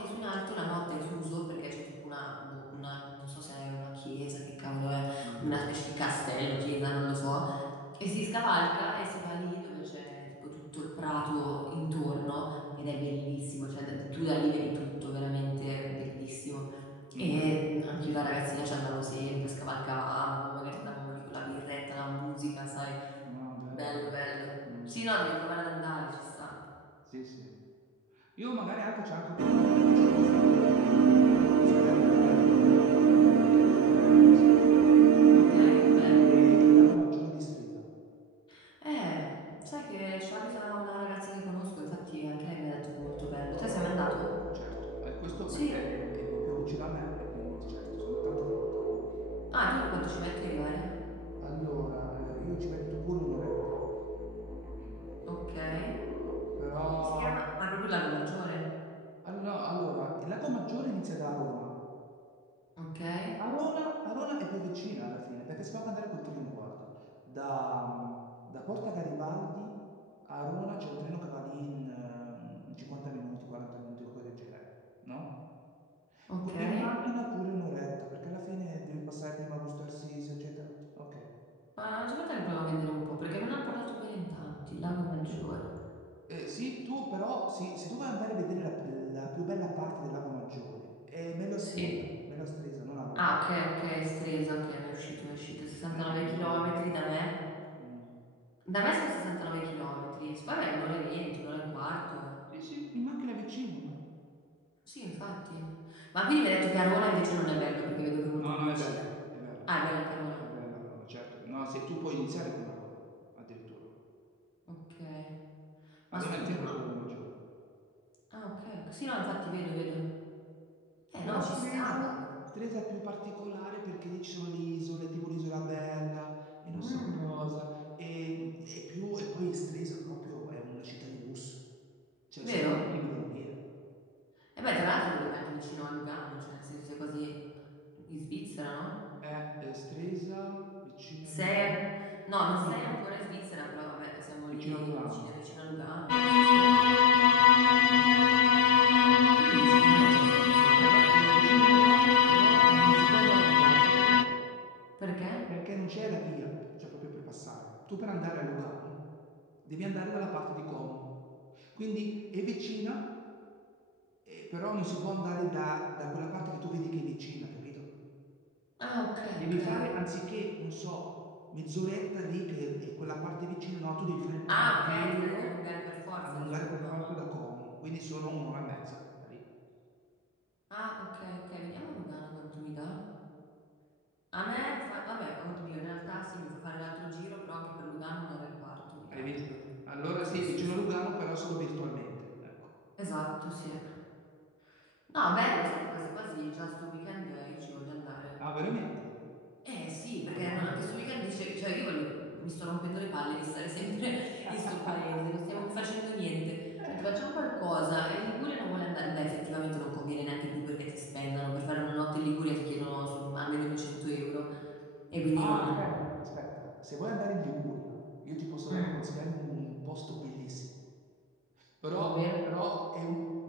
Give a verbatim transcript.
Su un altro la notte è chiuso perché c'è tipo una boh, una non so se è una chiesa, che cavolo è, Mh. una specie di castello, chiesa, non lo so, e si scavalca e si va lì dove c'è tipo tutto il prato intorno ed è bellissimo, cioè d tu da lì vedi tutto, veramente bellissimo. E anch'io da ragazzina ci andavo sempre, scavalcavamo, poi magari andavamo lì con la birretta, la musica, sai. Ah, bello, Bello, bello. mh. Sì, no, devi provare ad andare, ci sta. Sì, sì. Io magari anche c'è anche qualcuno che faccio così, sarebbe bello andare lì a Firenze. Okay, bello. E chiamiamola Joy Distrito. Eh, sai che ci abita una ragazza che conosco, infatti anche lei mi ha detto che è molto bello. Te sei mai andato? Certo, e questo Sì? perché è proprio vicino a me e quindi certo, sono ottanta minuti. Ah, tu quanto ci metti ad arrivare? Allora, eh, io ci metto pure un'oretta, Okay. Si però... chiama ah, proprio Lago Maggiore? allo- Allora, il Lago Maggiore inizia da Roma. Okay. Arona, Arona è più vicina alla fine, perché si può andare col treno, guarda. Da, mm, da Porta Garibaldi a Arona c'è un treno che va lì in, eh, in cinquanta minuti, quaranta minuti, qualcosa del genere, no? Con in Okay. macchina pure un'oretta, perché alla fine devi passare prima a Busto Arsizio, eccetera. Ok. Ma aspetta che provo a vedere un po', perché me ne han parlato bene in tanti, Lago Maggiore. Eh, sì, tu però, sì, se tu vuoi andare a vedere la, la più bella parte del Lago Maggiore, è Melo Sì. Stresa, Melo Stresa, non Arona. Ah, okay, okay, Stresa, okay, mi è uscito, mi è uscito. sessantanove chilometri da me. Mm. Da me sono sessantanove chilometri. S vabbè, un' ora e venti, un' ora e un quarto. Sì, sì, in macchina vicino, no? Sì, infatti. Ma quindi mi hai detto che Arona invece non è bello perché vedo che è molto No, più no, è bella, vicina. è bella, Ah, è bella anche è Arona. bella Arona, certo. No, se tu puoi iniziare con Arona, addirittura. Okay. Ma Arona è scusa, dietro il ma Lago Maggiore. ah, okay, ok sì, no, infatti vedo, vedo. Eh no, Però ci sta Stresa, comunque. Stresa è più particolare perché lì ci sono le isole, tipo l'isola Bella e non so Mh. cosa, e, mm, e più, e poi Stresa proprio è una città di lusso, cioè sono Vero? pieni da morire. E beh, tra l'altro dove anche vicino a Lugano, cioè nel senso sei quasi in Svizzera, no? È, è Stresa vicino a Sei Lugano, no, non sei no, ancora in Svizzera, però vabbè, siamo vicino a lì Lugano. vicino vicino a Lugano. Sì, sì. Quindi sì, non è già Svizzera, vabbè. È vicino a Lugano, però non si può andare con l'auto, Perché? perché non c'è la via, cioè proprio per passare. Tu per andare a Lugano devi andare dalla parte di Como, quindi è vicina, eh, però non si può andare da, da quella parte che tu vedi che è vicina, capito? Ah, okay, Devi okay. fare, anziché, non so, mezz'oretta lì che è quella parte vicina, no, tu devi fare proprio Ah, un okay, ti devi giro, allungare per forza, allungare per insomma. forza da Como, quindi sono un'ora e mezza da lì. Ah, okay, okay, vediamo Lugano quanto mi dà. A me fa vabbè, oddio, in realtà sì, mi fa fare l'altro giro, però anche per Lugano un' ora e quarto mi Hai dà. visto? Allora sì, Sì, sì, vicino a sì. Lugano, però solo virtualmente, ecco. Esatto, sì. No, bello, sai, quasi quasi già 'sto weekend io ci voglio andare. Ah, veramente? Eh sì, perché no, anche sto weekend dice cioè io voglio mi sto rompendo le palle di stare sempre in sto paese, non stiamo più facendo niente. Ho detto: "Facciamo qualcosa." E in Liguria non vuole andare beh, effettivamente non conviene neanche più perché ti spennano, per fare una notte in Liguria ti chiedono su almeno duecento euro € e quindi Ah, non aspetta, aspetta, se vuoi andare in Liguria, io ti posso dare mh, consigliare un posto bellissimo. però, dove? però è un,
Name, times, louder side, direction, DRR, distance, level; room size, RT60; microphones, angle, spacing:
voice 1, 0.0-7.7 8.0-16.8 17.2-23.2 23.7-24.5 24.9-26.6 35.3-36.2 38.5-39.3 39.6-44.3 45.5-45.8 49.5-50.9 55.3-55.9 57.2-58.6 62.8-63.3 76.3-76.9 81.8-85.6 91.6-91.9 93.1-97.3 98.7-102.4 104.9-109.1 109.7-110.5 115.0-115.3 116.1-116.7 118.3-120.0 121.1-122.3 126.7-127.3 132.4-132.8 134.6-137.3 138.1-138.9 141.2-146.7 149.4-150.9 155.0-155.4 168.8-169.9 174.5-176.9 180.7-183.0 184.3-189.4 193.0-193.9 194.7-194.8 195.1-198.4 199.6-202.0 202.3-214.7 215.1-215.8 218.7-218.9 222.0-222.4, right 1 dB, 25° left, -5 dB, 1.7 m, -35 dB
voice 2, 5.2-5.5 17.1-17.5 23.2-24.2 24.6-25.1 27.1-27.5 28.1-29.5 29.7-34.6 36.2-37.9 44.5-48.6 51.4-53.8 56.6-57.4 59.2-61.7 63.4-66.9 67.3-68.2 68.5-69.7 70.2-74.7 75.0-75.3 76.1-81.3 85.3-85.4 86.3-93.3 95.8-96.6 97.8-98.1 102.5-104.0 108.4-109.1 109.3-109.7 110.4-113.0 113.4-113.9 116.1-117.3 121.2-122.2 122.5-131.6 132.3-133.6 139.2-141.8 142.6-142.8 144.5-145.3 146.5-147.9 150.8-154.2 155.5-156.5 156.8-159.0 159.6-161.0 161.5-163.0 164.3-167.9 169.4-171.0 171.5-175.5 176.2-179.4 189.1-192.5 198.4-199.1 200.2-201.1 204.4-204.9 206.8-207.4 215.4-220.8 221.6-223.2, right 1 dB, 35° right, -1 dB, 0.9 m, -38 dB
sound 1, 29.4-36.9, right 7 dB, 75° right, 0.4 m, -21 dB
sound 2, 43.0-57.2, right 1 dB, 10° right, 1.2 m, -39 dB
sound 3, 146.1-154.2, left 8 dB, 70° left, 0.4 m, -22 dB
8.7 x 7.3 x 3.6 m, 2.3 s
head